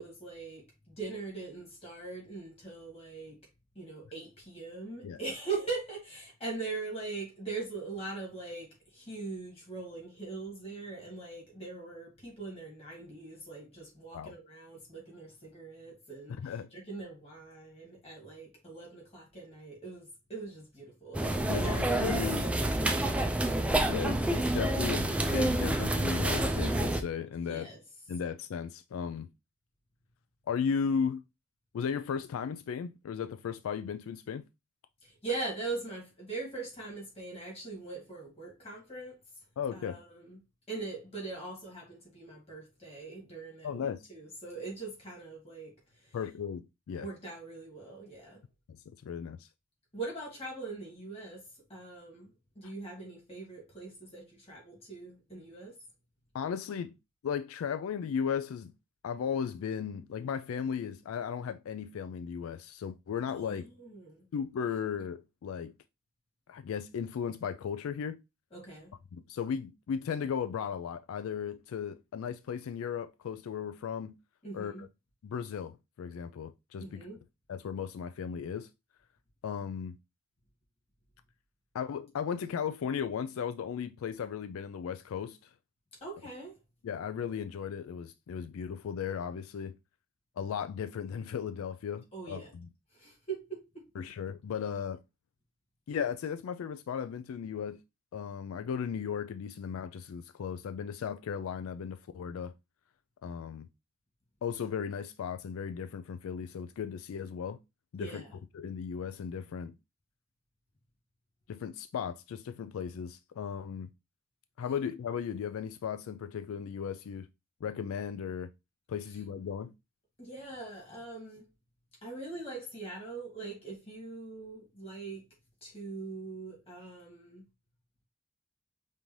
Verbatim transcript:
It was like dinner didn't start until like, you know, eight p.m. Yeah. And they're like, there's a lot of like huge rolling hills there, and like there were people in their nineties like just walking wow. around smoking their cigarettes and drinking their wine at like eleven o'clock at night. It was it was just beautiful. Say in that yes. in that sense. Um are you was that your first time in Spain, or was that the first spot you've been to in Spain? Yeah, that was my very first time in Spain. I actually went for a work conference. Oh, okay. Um, and it, but it also happened to be my birthday during that oh, week nice. too. So it just kind of like Perfect. Yeah. worked out really well. Yeah. That's, that's really nice. What about travel in the U S? Um, do you have any favorite places that you traveled to in the U S? Honestly, like traveling in the U S is, I've always been, like my family is, I, I don't have any family in the U S. So we're not like super, like, I guess, influenced by culture here. Okay. So we, we tend to go abroad a lot, either to a nice place in Europe, close to where we're from, mm-hmm. or Brazil, for example, just mm-hmm. because that's where most of my family is. Um, I, w- I went to California once. That was the only place I've really been in the West Coast. Okay. Yeah, I really enjoyed it. It was it was beautiful there, obviously. A lot different than Philadelphia. Oh, yeah. Um, for sure. But, uh, yeah, I'd say that's my favorite spot I've been to in the U S. Um, I go to New York a decent amount just because it's close. I've been to South Carolina. I've been to Florida. Um, also very nice spots and very different from Philly, so it's good to see as well. Different yeah. culture in the U S and different, different spots, just different places. Um How about you? How about you? Do you have any spots in particular in the U S you recommend or places you like going? Yeah, um, I really like Seattle. Like, if you like to, um,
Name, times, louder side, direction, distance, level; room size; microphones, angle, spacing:
voice 1, 0.0-3.4 3.8-8.7 8.9-23.6 27.5-27.8 35.0-39.2 39.7-40.4 40.7-45.7 47.0-48.4 49.9-51.4 51.7-52.3 52.6-55.7 63.5-64.2 68.5-68.9 74.4-74.8 76.8-77.2 86.0-86.6 92.1-92.5 92.9-93.6 108.0-108.3 120.2-121.4 122.0-125.2 125.6-127.4, right 3 dB, 30° left, 2.0 m, -41 dB
voice 2, 16.3-16.7 21.5-22.5 23.9-27.7 28.1-29.3 30.5-31.2 31.7-34.4 39.6-40.0 43.6-44.1 46.1-47.1 48.7-49.5 52.6-52.7 56.3-57.0 57.2-58.7 59.0-63.7 64.3-65.7 66.5-68.2 69.1-74.2 74.5-74.9 75.2-77.1 77.5-78.7 79.4-80.0 81.7-85.5 86.8-89.8 90.4-92.7 93.9-95.0 95.9-97.8 98.1-102.5 103.2-103.7 104.4-107.6 107.9-108.2 108.5-109.8 111.5-113.9 114.6-117.3 117.6-118.5 118.9-119.7, left 7 dB, 85° left, 0.3 m, -36 dB
sound 1, 21.1-27.0, right 1 dB, 5° right, 0.3 m, -28 dB
5.4 x 2.6 x 3.0 m
head